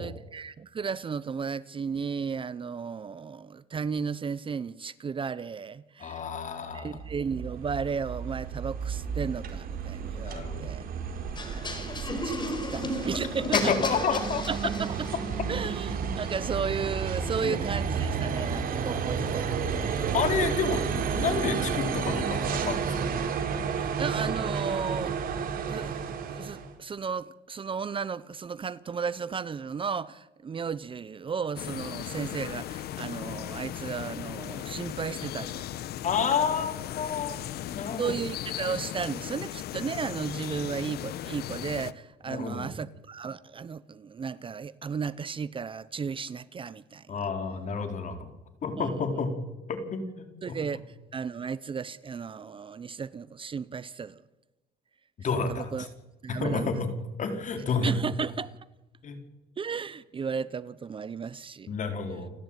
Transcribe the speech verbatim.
クラスの友達に、あの、担任の先生にチクられ、先あ生に呼ばれ、お前タバコ吸ってんのかみたいに言われて、そっち食ったみたいな。なんかそういう、そういう感じでしたね、なんか高校時代。あ、あれ、でも、なんでチクったかとかあるんですあのそその、その女の、そのか友達の彼女の名字を、その先生が、あの、あいつが、あの、心配してた。かああー、なるほど。そういう言い方をしたんですよね、きっとね。あの、自分はいい子、いい子で、あの、なるほど。朝、あ、あの、なんか危なっかしいから注意しなきゃ、みたいな。ああ、なるほど、なるほど。それで、あの、あいつがし、あの、西崎のこと心配してたぞ。どうだっタバコたんですダメだってどうなの言われたこともありますし。なるほど。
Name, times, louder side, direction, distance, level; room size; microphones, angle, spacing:
voice 1, 0.0-6.2 6.7-10.8 11.3-13.7 14.5-15.1 15.5-19.9 23.8-25.1 25.7-35.6 38.0-47.2 48.8-49.0 50.4-54.2 55.5-55.9 56.2-56.7 57.8-58.6 59.6-61.7, right 6 dB, 30° right, 0.8 m, -34 dB
voice 2, 6.0-7.0 10.2-10.7 13.5-14.4 17.4-17.5 20.1-23.2 36.0-37.4 37.7-38.2 42.3-42.7 47.1-48.3 48.6-49.3 49.7-50.6 55.2-55.7 56.3-56.9 57.2-58.0 59.0-59.2 61.7-62.3, left 5 dB, 45° left, 4.7 m, -29 dB
sound 1, 6.9-26.7, right 6 dB, 60° right, 4.3 m, -32 dB
sound 2, 11.3-15.3, left 1 dB, 25° left, 4.6 m, -34 dB
sound 3, 31.6-41.9, left 12 dB, 70° left, 1.1 m, -37 dB
29.5 x 13.5 x 9.3 m
cardioid pair, 110°, 17 cm